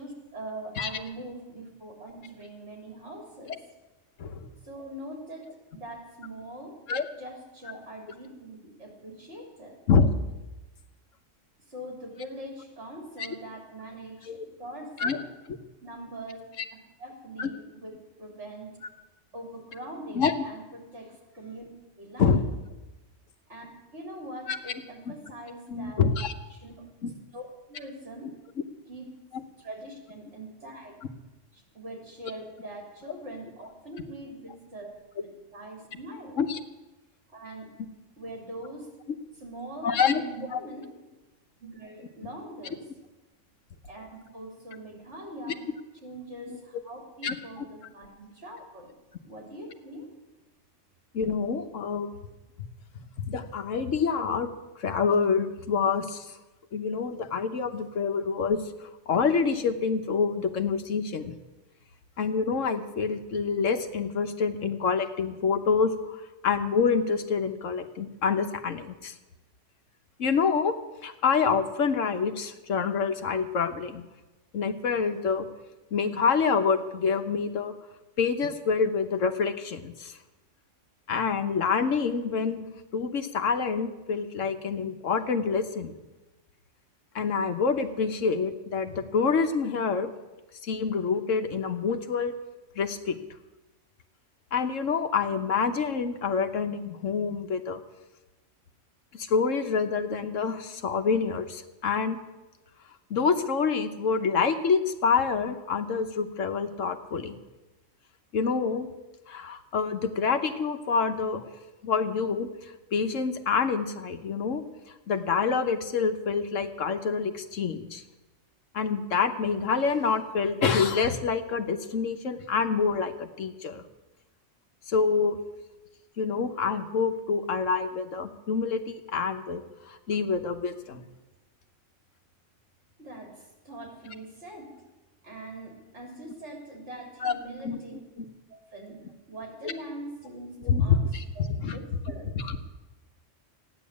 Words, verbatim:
uh, I removed before entering many houses. So noted that small gesture are deeply appreciated. So the village council that manage parcel numbers carefully would prevent overcrowding and protects community life. And you know what? It emphasized that action of slow tourism keeps tradition intact, which shared that children often greet visitors with shy smiles. And where those small moments linger longest. And also Meghalaya changes how people define travel. What do you think? You know, um, the idea of travel was, you know, the idea of the travel was already shifting through the conversation. And you know, I felt less interested in collecting photos and more interested in collecting understandings. You know, I often write journals while traveling, and I felt the Meghalaya would give me the pages filled with the reflections. And learning when to be silent felt like an important lesson. And I would appreciate that the tourism here seemed rooted in a mutual respect. And you know, I imagined a returning home with a stories rather than the souvenirs. And those stories would likely inspire others to travel thoughtfully. You know, uh, the gratitude for the for you, patience and insight. You know, the dialogue itself felt like cultural exchange, and that Meghalaya not felt less like a destination and more like a teacher. So, you know, I hope to arrive with a humility and with leave with a wisdom. That's thoughtfully said. And as you said, that humility is often what the land seems to ask from visitors.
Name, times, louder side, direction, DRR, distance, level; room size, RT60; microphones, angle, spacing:
voice 1, 0.0-3.6 4.6-5.4 5.7-6.7 7.2-9.8 11.7-15.2 15.8-16.4 16.7-18.8 19.3-21.6 22.0-22.5 23.5-23.7 23.9-26.0 26.6-26.9 27.3-28.3 28.9-29.1 29.6-31.0 31.5-34.9 35.2-36.4 37.3-37.7 38.2-38.9 39.4-40.9 41.6-42.8 43.9-45.6 46.0-48.9 49.2-50.1 133.0-134.7 135.2-139.0 139.3-141.0 141.4-142.3, right 1 dB, 65° right, 1 dB, 3.9 m, -42 dB
voice 2, 25.7-26.3 27.0-27.1 36.4-36.6 39.8-40.2 40.5-40.6 46.5-46.8 47.2-47.3 51.1-52.1 53.3-54.5 54.8-56.3 56.7-61.3 62.2-69.1 70.2-70.7 71.0-74.1 74.5-75.5 75.9-77.7 78.2-80.1 81.1-85.9 87.1-90.1 90.6-92.3 92.7-93.2 94.5-97.8 99.1-102.2 103.1-107.4 108.3-108.9 109.3-111.5 111.8-114.6 115.1-118.0 118.7-123.8 124.9-125.4 126.2-131.0 137.2-137.3 137.6-137.8 138.2-138.3 139.6-139.7 140.6-140.9 141.1-141.2 141.6-141.8 142.4-142.6, left 5 dB, 85° left, 8 dB, 1.4 m, -27 dB
14.5 x 10.0 x 8.4 m, 1.1 s
omnidirectional pair, 1.3 m